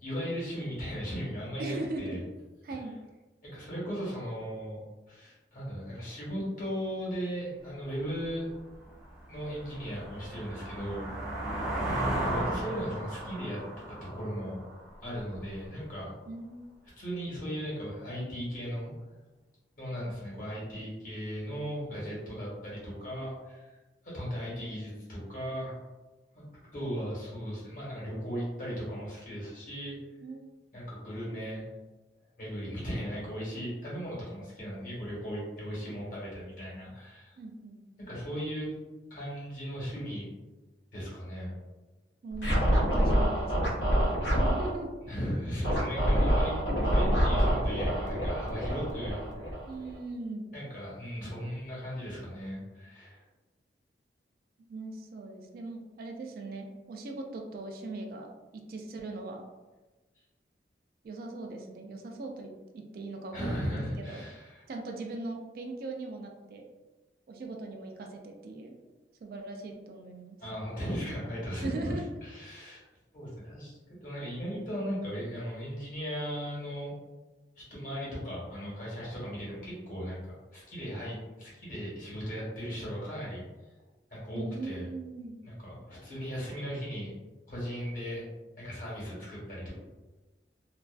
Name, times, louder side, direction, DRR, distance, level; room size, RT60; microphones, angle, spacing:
voice 1, 0.0-2.2 3.4-4.8 5.1-8.5 9.3-11.1 12.1-14.6 15.0-16.1 17.0-18.9 19.8-23.8 24.0-25.7 26.3-26.4 26.7-30.0 30.7-31.6 32.4-37.4 38.0-38.7 39.1-40.3 40.9-41.5 45.0-46.5 46.8-49.2 50.5-53.2 63.3-64.6 70.4-71.9 72.2-72.8 73.1-77.0 77.6-83.4 84.1-84.9 85.4-87.1 87.5-88.3 88.6-89.7, equal, 45° left, -7 dB, 1.0 m, -37 dB
voice 2, 1.6-2.2 2.6-2.9 11.4-11.8 16.3-16.7 30.2-30.5 37.4-37.8 42.2-44.9 49.7-50.5 54.7-59.4 61.0-64.2 64.7-66.7 67.3-68.7 69.2-70.4 71.6-72.0 84.3-85.4, right 2 dB, 50° right, 2 dB, 0.3 m, -40 dB
sound 1, 8.3-8.4 8.9-15.4, right 1 dB, ahead, 0.6 m, -35 dB
Scratching (performance technique), 42.4-44.7 45.6-49.9, equal, 75° left, 0.6 m, -26 dB
2.4 x 2.3 x 2.3 m, 1.2 s
head